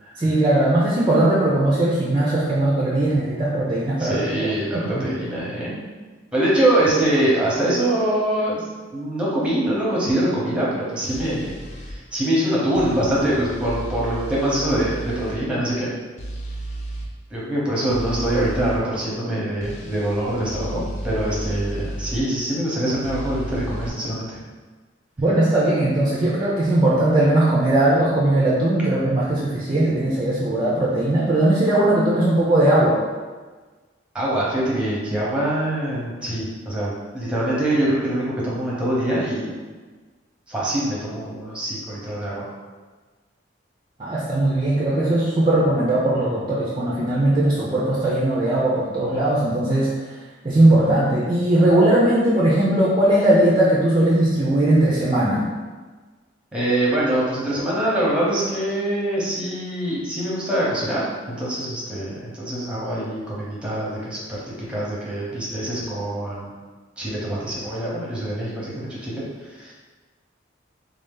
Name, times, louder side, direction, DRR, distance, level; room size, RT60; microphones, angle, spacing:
voice 1, 0.2-4.3 4.7-5.1 25.2-33.0 44.0-49.9 50.4-55.5, right 1 dB, 25° right, -7 dB, 0.5 m, -19 dB
voice 2, 4.0-5.8 6.3-8.6 8.9-11.5 11.9-15.9 17.3-24.4 34.1-39.6 40.5-42.5 56.5-64.4 64.7-66.5 67.0-69.7, right 1 dB, 5° right, -7 dB, 0.8 m, -24 dB
sound 1, 11.0-11.9 12.7-15.4 16.2-17.1 17.9-18.8 19.6-22.2 23.0-23.9, equal, 35° left, 0.4 m, -32 dB
3.6 x 2.7 x 3.7 m, 1.4 s
head